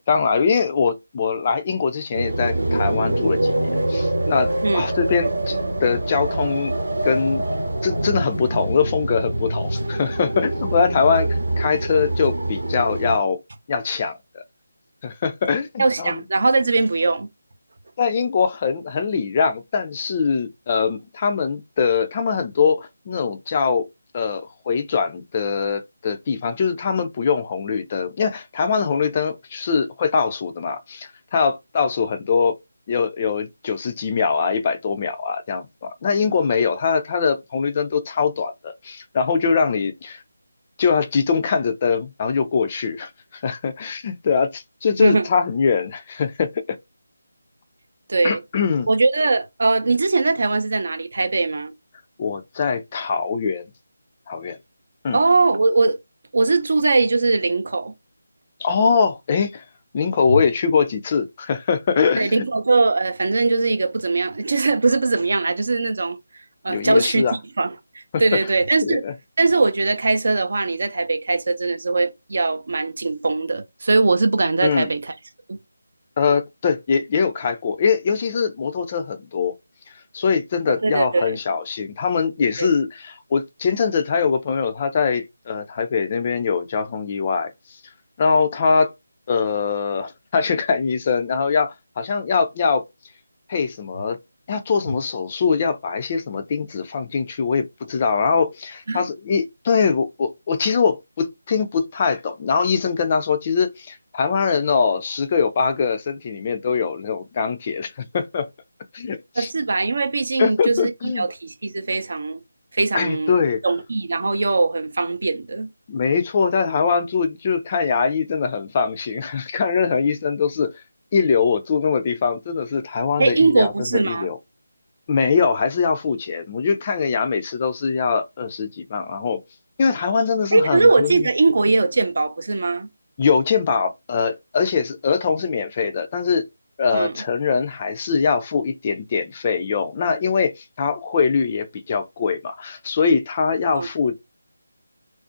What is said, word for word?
当然，因为我我来英国之前也在台湾住了几年，那、嗯、啊这边的交通跟真真的很不同，那风格很不同。我在台湾开车就比较要要抢的，要抢，然后在这边不用。在英国很很礼让，但是呃他们的他们很多那种叫呃回转的的地方，就是他们不用红绿灯，因为台湾的红绿灯是会倒数的嘛，它要倒数很多，有有九十几秒啊，一百多秒啊这样子嘛。那英国没有，它它的红绿灯都超短的，然后就让你就要集中看着灯，然后就过去。对啊，就就差很远。对，我觉得呃，你之前在台湾是在哪里？台北吗？我在桃园，桃园。嗯、哦，我我我是住在就是林口。哦，哎，林口我也去过几次。对，林口就呃，反正就是一个不怎么样，就是不是不怎么样啦，就是那种呃郊区地方。对对对，但是但是我觉得开车的话，你在台北开车真的是会要蛮紧绷的，所以我是不敢在台北开车。嗯呃，对，也也有开过，因为尤其是摩托车很多，所以真的要很小心。对对对，他们也是，我前阵子才有个朋友，他在呃台北那边有交通意外，然后他呃他去看医生，然后要好像要要配什么，要做什么手术，要把一些什么钉子放进去，我也不知道。然后他是一对我我我其实我不听不太懂，然后医生跟他说，其实。台湾人哦，十个有八个身体里面都有那种钢铁的，是吧？因为毕竟就是医疗体系是非常非常容易，然后又很方便的。没错，在台湾住就看牙医真的很放心，看任何医生都是一流。我住那个地方真的是台湾的医疗真的一流。没有，还是要付钱。我就看个牙，每次都是要二十几磅，然后因为台湾真的是很。可是我记得英国也有健保，不是吗？有健保，呃，而且是儿童是免费的，但是呃、嗯、成人还是要付一点点费用。那因为它汇率也比较贵嘛，所以他要付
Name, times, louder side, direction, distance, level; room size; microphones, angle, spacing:
voice 1, 0.0-6.7 7.0-7.4 7.8-13.4 13.7-14.4 15.0-16.2 18.0-23.9 24.1-32.5 32.9-40.2 40.8-46.8 48.2-48.9 52.2-53.6 54.3-54.6 55.0-55.2 58.6-59.6 59.9-62.4 66.7-67.4 68.1-68.4 68.8-69.1 74.6-74.9 76.2-79.5 80.1-87.5 88.2-88.9 89.3-92.8 93.5-94.2 94.5-108.5 108.9-109.5 110.4-111.3 112.9-113.6 115.9-120.7 121.1-124.4 125.1-129.4 129.8-131.3 133.2-136.4 136.8-140.5 140.8-144.1, left 5 dB, 30° left, 0.3 m, -22 dB
sound 1, 2.1-13.2, right 1 dB, 80° right, 0.8 m, -24 dB
voice 2, 15.8-17.3 45.0-45.3 48.1-48.4 48.9-51.7 55.1-56.0 56.3-57.9 62.2-66.2 66.6-69.0 69.4-75.1 75.5-75.6 80.7-81.4 82.6-82.7 98.9-99.0 109.4-112.4 112.7-115.7 123.2-124.3 130.5-132.9 136.9-137.1 143.7-143.9, right 3 dB, 55° right, 0.5 m, -20 dB
2.4 x 2.0 x 2.5 m
figure-of-eight pair, 160°, 0 cm